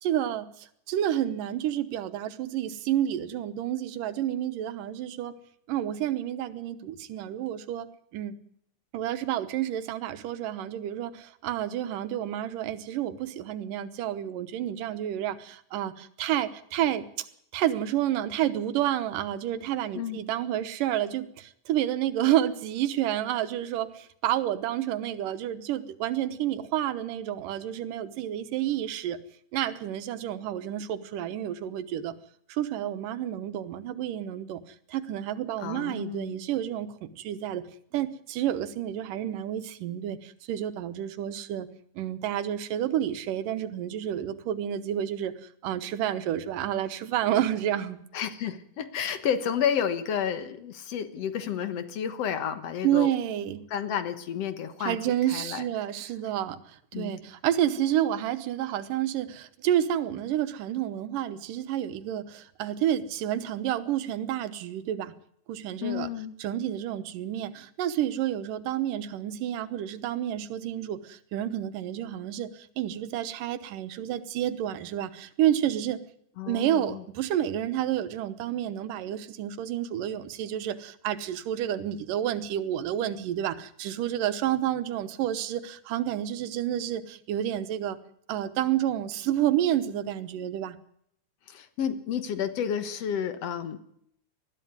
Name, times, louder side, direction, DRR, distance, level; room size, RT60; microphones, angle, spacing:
voice 1, 0.0-5.4 5.7-7.9 8.1-8.3 8.9-17.3 17.5-29.2 29.5-32.1 32.5-37.7 37.9-41.7 42.0-48.0 52.8-53.6 54.8-65.1 65.5-66.1 66.4-76.0 76.5-88.0 88.3-90.8, right 11 dB, 85° right, 12 dB, 2.7 m, -30 dB
voice 2, 35.6-36.4 48.1-53.1 53.7-55.6 56.9-57.1 65.8-66.4 76.4-77.0 91.5-93.8, left 8 dB, 60° left, 10 dB, 2.1 m, -31 dB
20.5 x 14.0 x 9.5 m, 0.72 s
omnidirectional pair, 3.7 m